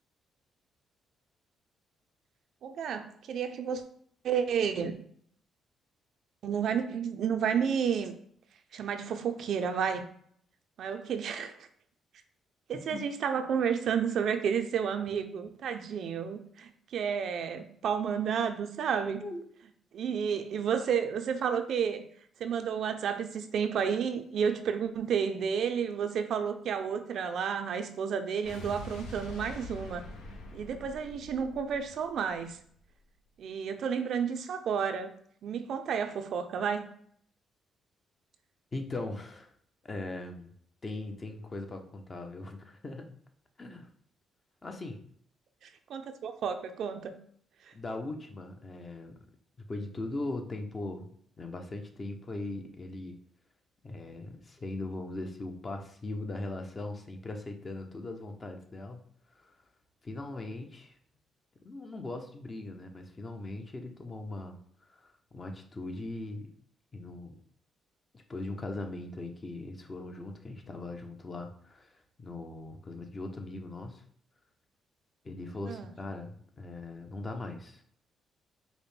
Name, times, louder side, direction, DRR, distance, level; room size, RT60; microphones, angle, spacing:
voice 1, 2.6-3.8 4.2-5.0 6.4-8.1 8.7-10.1 10.8-11.7 12.7-19.2 19.9-22.1 22.4-30.0 30.5-32.6 33.4-35.1 35.4-36.9 45.9-47.2 75.7-75.9, right 7 dB, 70° right, 7 dB, 0.4 m, -31 dB
voice 2, 12.7-13.1 19.2-19.5 38.7-39.5 39.8-40.5 40.8-43.1 43.6-43.9 44.6-45.0 47.7-49.2 49.7-53.1 53.8-59.0 59.4-59.6 60.0-61.0 61.6-64.6 64.9-66.5 66.9-67.4 68.1-74.0 75.2-77.8, left 2 dB, 30° left, 5 dB, 0.6 m, -40 dB
Explosion, 28.4-32.8, left 2 dB, 90° left, 0.7 m, -45 dB
5.0 x 2.1 x 3.2 m, 0.63 s
cardioid pair, 90°, 0 cm